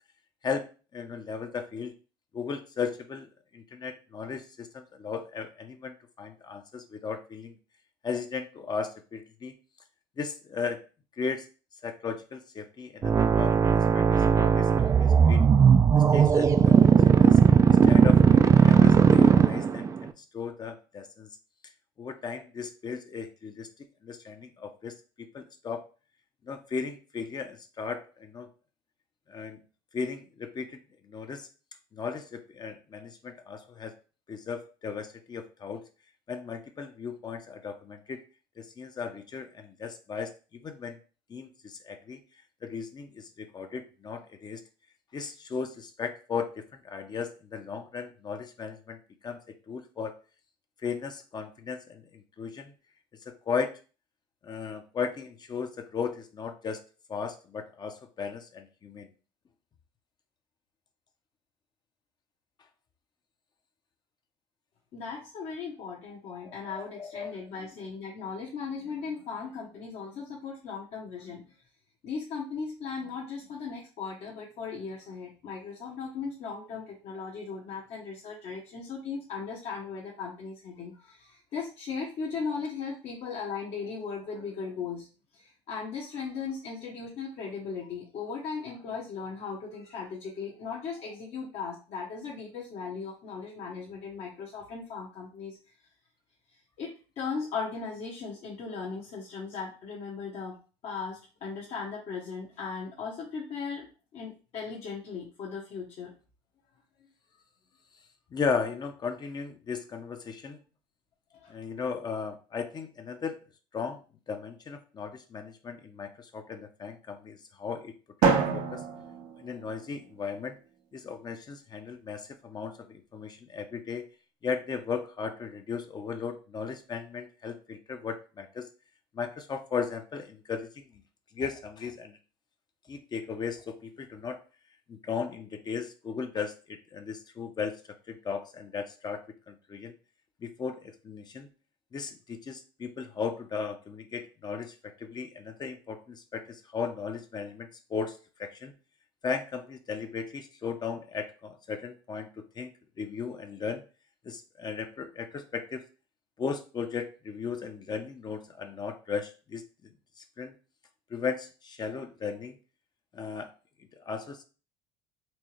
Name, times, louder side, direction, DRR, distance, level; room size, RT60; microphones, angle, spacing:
voice 1, 0.4-1.9 2.3-7.5 8.0-9.5 10.2-10.8 11.2-11.5 11.8-15.4 15.9-17.4 17.7-21.3 22.0-24.9 25.3-25.9 26.4-28.5 29.3-29.6 29.9-30.8 31.0-31.5 31.9-33.9 34.3-35.8 36.3-38.2 38.6-41.0 41.3-42.2 42.6-44.6 45.1-49.0 49.2-50.2 50.8-52.7 53.3-53.8 54.4-56.8 57.1-59.1 66.5-67.4 108.3-110.6 111.5-113.4 113.7-117.9 118.2-118.8 119.4-120.6 120.9-124.1 124.4-128.7 129.1-131.0 131.3-132.2 132.9-134.4 134.9-139.9 140.4-141.5 141.9-148.7 149.2-152.7 153.0-153.8 154.2-155.8 156.4-159.6 160.2-160.5 161.1-162.6 163.1-163.5 163.9-164.4, left 5 dB, 35° left, 6 dB, 0.7 m, -36 dB
sound 1, 13.0-20.0, right 6 dB, 25° right, 0.4 m, -18 dB
voice 2, 64.9-71.4 72.0-85.1 85.3-95.6 96.8-100.5 100.8-103.9 104.1-106.1 111.3-111.5, left 5 dB, 55° left, -3 dB, 1.0 m, -37 dB
Drum, 118.2-120.2, right 5 dB, 70° right, 0.9 m, -28 dB
4.4 x 2.8 x 3.1 m, 0.35 s
supercardioid pair, 80°, 13 cm